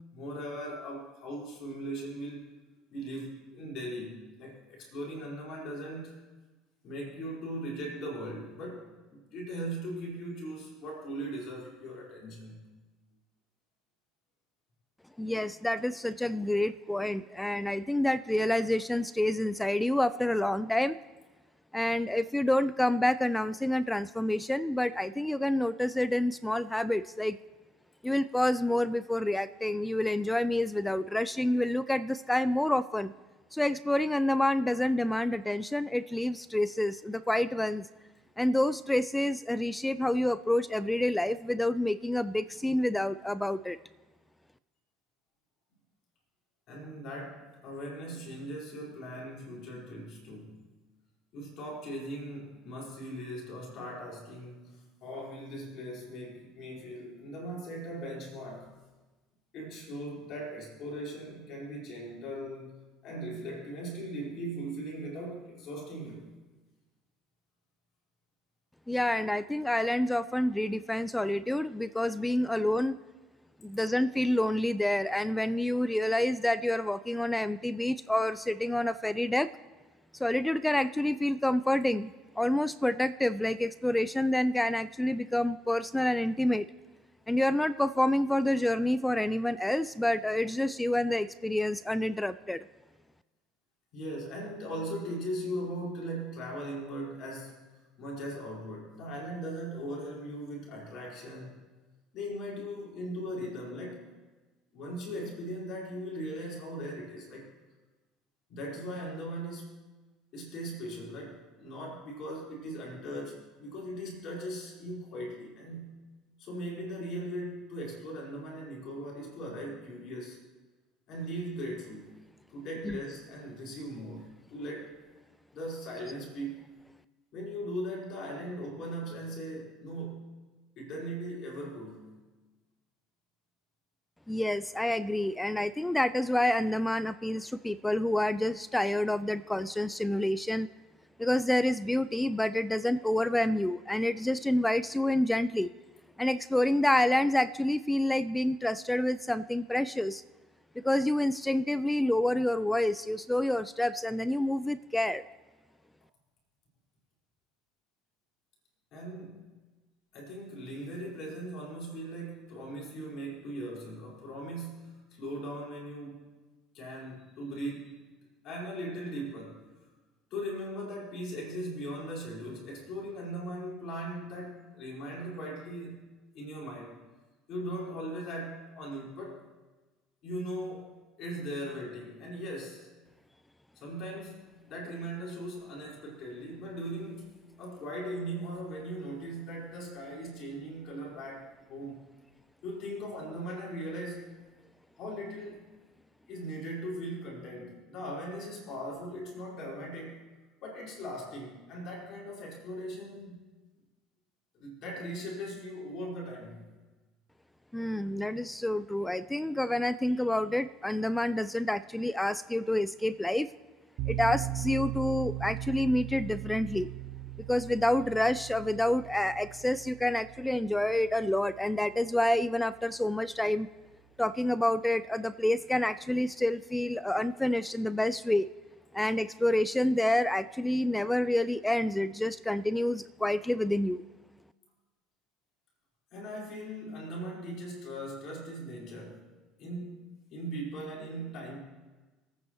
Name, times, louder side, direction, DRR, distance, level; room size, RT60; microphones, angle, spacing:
voice 1, 0.1-2.5 2.9-6.1 6.8-12.6 46.7-50.6 51.3-58.7 59.5-66.2 93.9-97.6 98.0-101.6 102.1-104.2 104.7-107.5 108.5-109.7 110.3-115.9 116.4-120.4 121.1-122.1 122.5-125.0 125.5-126.7 127.3-130.2 130.8-132.1 158.9-159.4 160.1-166.3 166.7-168.0 168.4-169.6 170.3-176.0 176.3-177.0 177.5-179.4 180.2-180.9 181.2-182.9 183.7-187.3 187.6-192.1 192.6-194.2 195.0-195.6 196.3-200.2 200.6-203.3 204.5-206.7 236.1-241.6, right 1 dB, 55° left, -4 dB, 4.9 m, -39 dB
voice 2, 15.2-21.0 21.7-27.4 28.0-33.1 33.5-37.9 38.4-43.8 68.9-73.0 73.6-79.5 80.2-86.7 87.3-92.6 122.9-123.0 134.3-140.7 141.2-145.7 146.2-150.2 150.8-155.2 207.7-213.5 214.1-216.9 217.5-223.7 224.2-228.5 228.9-234.0, left 1 dB, 5° left, 16 dB, 0.3 m, -28 dB
sound 1, 214.0-222.9, right 14 dB, 65° right, 0.6 m, -39 dB
25.0 x 9.4 x 3.1 m, 1.2 s
supercardioid pair, 100°, 0 cm